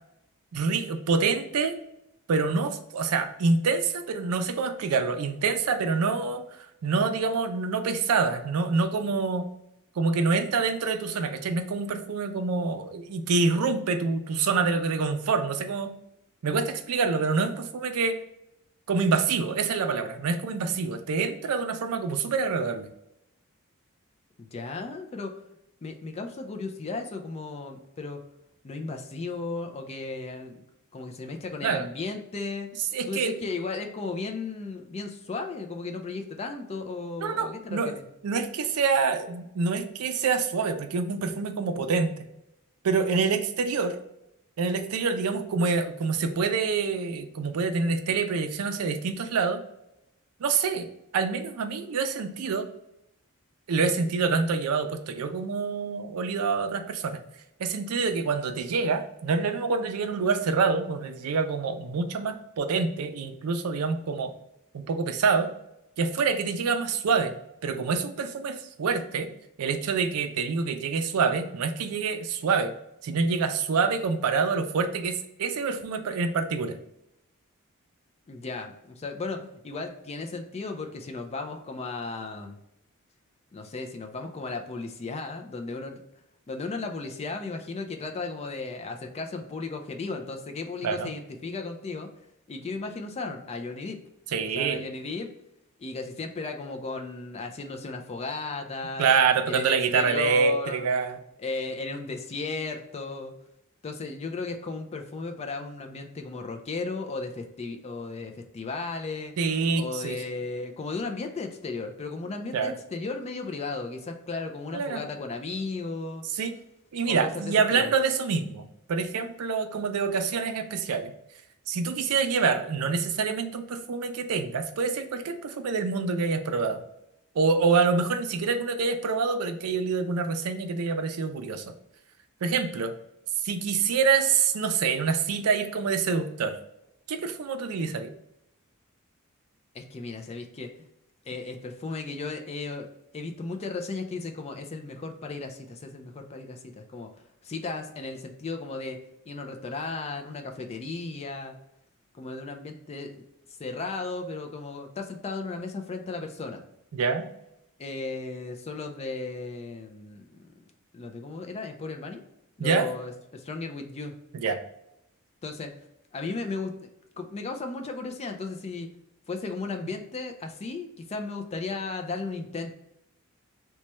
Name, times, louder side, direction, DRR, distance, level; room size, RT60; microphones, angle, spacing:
voice 1, 0.5-1.8 2.3-6.4 6.8-9.4 10.0-15.9 16.4-18.2 18.9-22.9 31.6-31.9 32.9-33.3 37.2-37.9 38.2-42.1 42.8-44.0 44.6-49.6 50.4-50.9 51.1-52.7 53.7-57.2 57.6-64.3 64.7-65.5 66.0-67.3 67.6-69.3 69.6-72.7 73.0-76.8 90.8-91.1 94.3-94.8 99.0-101.2 109.4-110.2 112.5-112.7 114.7-115.0 116.4-116.5 116.9-121.1 121.7-126.8 127.4-131.6 132.4-132.9 133.4-136.6 137.1-138.1 156.9-157.3 162.6-162.9 164.3-164.6, right 5 dB, 80° right, 7 dB, 0.4 m, -26 dB
voice 2, 24.4-25.4 25.8-28.2 28.6-30.7 30.9-32.7 33.1-38.0 78.3-82.6 83.5-86.0 86.5-92.1 92.5-94.0 94.6-95.3 95.8-99.1 99.4-100.8 101.4-103.3 103.8-109.3 109.8-116.2 117.1-117.9 139.7-140.9 141.3-142.9 143.1-147.1 147.4-149.0 149.3-151.6 152.1-153.2 153.6-156.6 157.8-160.5 160.9-162.2 162.6-164.2 165.4-165.7 166.1-166.9 167.2-168.9 169.3-172.7, left 3 dB, 30° left, 4 dB, 0.4 m, -35 dB
3.0 x 2.2 x 4.1 m, 0.82 s
head